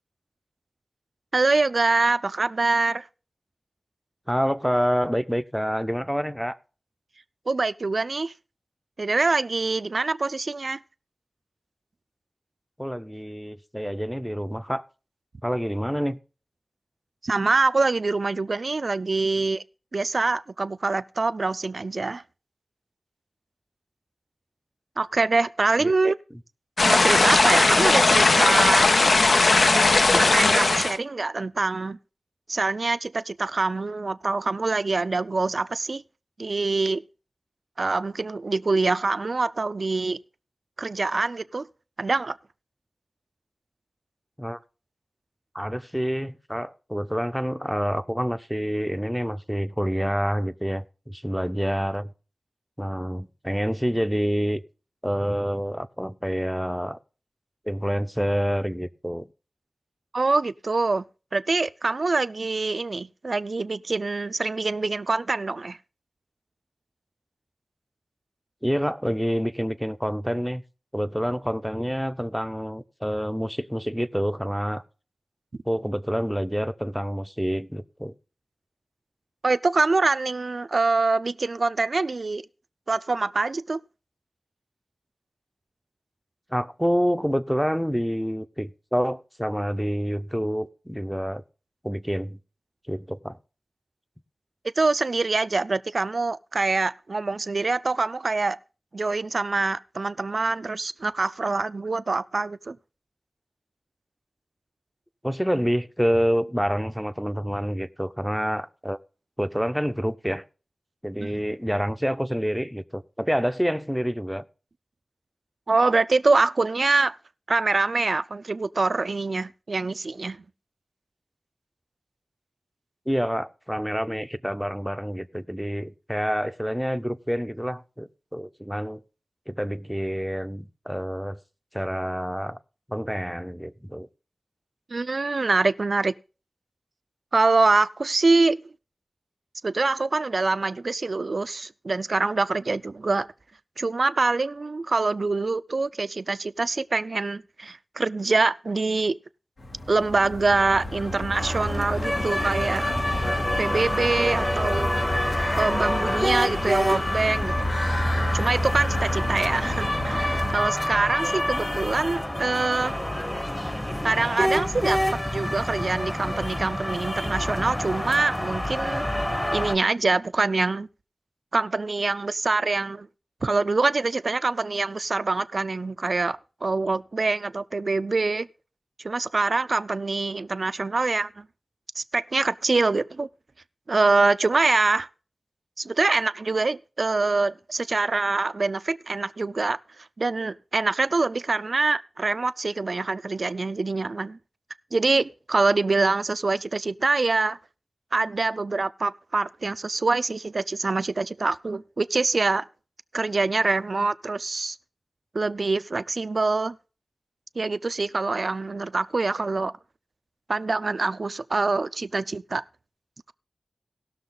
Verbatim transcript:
Halo Yoga, apa kabar? Halo Kak, baik-baik Kak. Gimana kabarnya Kak? Aku baik juga nih. B T W lagi di mana posisinya? Aku lagi stay aja nih di rumah Kak. Kak lagi di mana nih? Sama, aku lagi di rumah juga nih, lagi biasa buka-buka laptop, browsing aja. Oke deh, paling Oke. mau cerita apa ya? Kamu ada cerita yang pengen kamu sharing nggak tentang misalnya cita-cita kamu atau kamu lagi ada goals apa sih di eh, mungkin di kuliah kamu atau di kerjaan gitu? Ada nggak? Nah, ada sih Kak. Kebetulan kan eh, aku kan masih ini nih masih kuliah gitu ya, masih belajar. Nah, pengen sih jadi eh, apa kayak influencer gitu. Oh gitu. Berarti kamu lagi ini, lagi bikin, sering bikin-bikin konten dong ya? Iya Kak, lagi bikin-bikin konten nih. Kebetulan kontennya tentang eh, musik-musik gitu karena aku kebetulan belajar tentang musik gitu. Oh itu kamu running, eh, bikin kontennya di platform apa aja tuh? Aku kebetulan di TikTok sama di YouTube juga aku bikin gitu Kak. Itu sendiri aja, berarti kamu kayak ngomong sendiri atau kamu kayak join sama teman-teman terus nge-cover lagu atau apa gitu? Aku sih lebih ke bareng sama teman-teman gitu karena eh, kebetulan kan grup ya. Jadi Hmm. jarang sih aku sendiri gitu. Tapi ada sih yang sendiri juga. Oh berarti itu akunnya rame-rame ya, kontributor ininya, yang isinya. Iya Kak, rame-rame kita bareng-bareng gitu. Jadi kayak istilahnya grup band gitulah. Gitu. Cuman kita bikin eh, secara konten gitu. Hmm, menarik, menarik. Kalau aku sih, sebetulnya aku kan udah lama juga sih lulus, dan sekarang udah kerja juga. Cuma paling kalau dulu tuh kayak cita-cita sih pengen kerja di lembaga internasional gitu, kayak P B B atau eh, Bank Dunia gitu ya, World Bank gitu. Cuma itu kan cita-cita ya. Kalau sekarang sih kebetulan eh, kadang-kadang sih dapat juga kerjaan di company-company internasional, cuma mungkin ininya aja bukan yang company yang besar yang kalau dulu kan cita-citanya company yang besar banget kan yang kayak uh, World Bank atau P B B. Cuma sekarang company internasional yang speknya kecil gitu. Eh, cuma ya sebetulnya enak juga eh, secara benefit enak juga dan enaknya tuh lebih karena remote sih kebanyakan kerjanya jadi nyaman. Jadi kalau dibilang sesuai cita-cita ya ada beberapa part yang sesuai sih cita-cita sama cita-cita aku, which is ya kerjanya remote terus lebih fleksibel. Ya gitu sih kalau yang menurut aku ya kalau pandangan aku soal cita-cita.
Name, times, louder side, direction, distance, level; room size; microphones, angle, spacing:
voice 1, 1.3-3.0 7.5-8.3 9.0-10.8 17.2-19.6 19.9-22.2 25.0-26.2 26.8-28.9 30.1-32.0 32.5-36.0 36.4-37.0 37.8-40.2 40.8-41.7 42.0-42.4 60.1-61.0 61.3-65.8 79.4-82.4 82.9-83.8 94.8-98.6 98.9-102.8 111.2-111.3 115.7-117.1 117.5-120.4 134.9-136.1 137.3-138.6 139.6-143.3 143.8-149.2 149.9-152.9 153.6-154.9 155.6-157.7 158.3-163.0 164.0-169.1 169.5-170.9 171.5-173.1 173.4-178.5 179.0-181.4 182.0-183.3 183.9-185.1 185.8-189.8 190.2-194.4 194.9-197.6 198.1-202.7 203.1-204.8 205.3-206.8 207.6-209.7 210.5-212.6, right 3 dB, 60° right, 0.4 m, -24 dB
voice 2, 4.3-6.6 12.8-14.8 15.4-16.2 25.8-25.9 44.4-44.6 45.5-52.1 52.8-54.6 55.0-57.0 57.7-59.3 68.6-70.6 70.9-74.8 75.7-78.1 86.5-91.4 91.8-92.4 92.9-93.4 105.2-109.0 109.4-110.4 111.0-114.4 123.1-129.0 129.5-131.4 131.7-132.6 132.9-134.1, equal, ahead, 0.6 m, -27 dB
sound 1, 26.8-31.0, left 3 dB, 65° left, 0.6 m, -18 dB
sound 2, 149.6-160.6, left 1 dB, 85° left, 3.8 m, -30 dB
sound 3, 151.3-169.8, left 1 dB, 20° left, 1.1 m, -28 dB
18.0 x 6.4 x 3.9 m
wide cardioid pair, 75°, 0 cm